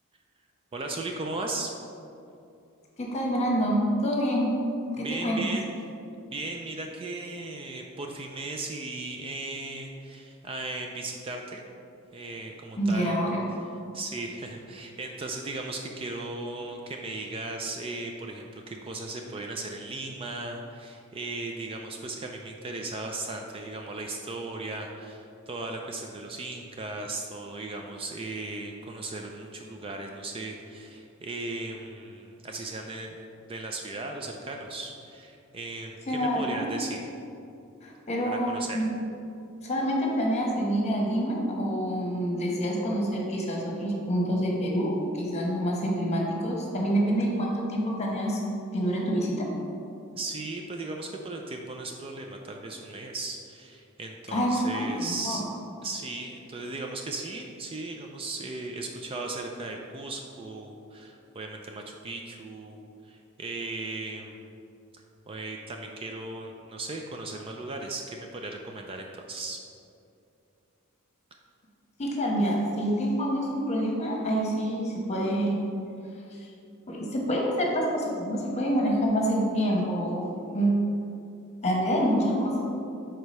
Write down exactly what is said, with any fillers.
Hola, Zuli, ¿cómo vas? ¿Qué tal, Brandon? ¿Todo bien? ¿Qué te Bien, cuentas? bien, bien. Mira que por fin me decidí eh, a eh, visitarte eh, como tal. Ya. Sí, entonces digamos que quiero que me digas, eh, por ejemplo, qué cosas se pueden hacer en Lima. Eh, digamos pues que a mí me interesa bastante, digamos, la historia, toda la cuestión de los incas, todo, digamos, eh, conocer muchos lugares, no sé, em, así sean de, de la ciudad o cercanos. Em, ¿qué me podrías Claro, decir para pero conocer? mm, ¿solamente planeas venir a Lima o mm, deseas conocer quizás otros puntos de Perú, quizás los más emblemáticos? También depende de cuánto tiempo planeas que dure tu visita. Sí, pues digamos que por el tiempo no es problema, tal vez un mes. Ah, es un mes, Entonces, wow. sí, entonces digamos que sí, sí, digamos, eh, he escuchado acerca de Cusco, obviamente Machu Picchu, em, eh, también quiero, no sé, conocer más lugares. ¿Qué me podría recomendar entonces? Sí, claro, mira, si el tiempo no es un problema, ahí sí se puede. Se pueden hacer dos cosas, ¿no? Se puede manejar más el tiempo. Mm, En realidad hay muchas cosas.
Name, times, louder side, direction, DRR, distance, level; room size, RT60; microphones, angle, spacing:
voice 1, 0.7-1.7 5.0-5.7 6.3-11.6 12.1-13.2 13.9-37.0 38.3-38.8 50.1-55.4 55.8-62.8 63.1-64.5 65.3-69.6, right 2 dB, 25° right, 2 dB, 0.4 m, -37 dB
voice 2, 3.0-4.5 5.0-5.4 12.8-13.4 36.1-36.7 37.8-38.9 39.6-48.4 48.7-49.5 54.3-55.4 72.0-75.6 76.3-76.5 76.9-80.8 81.6-82.6, equal, 30° left, -2 dB, 1.1 m, -27 dB
4.9 x 4.5 x 5.4 m, 2.6 s
head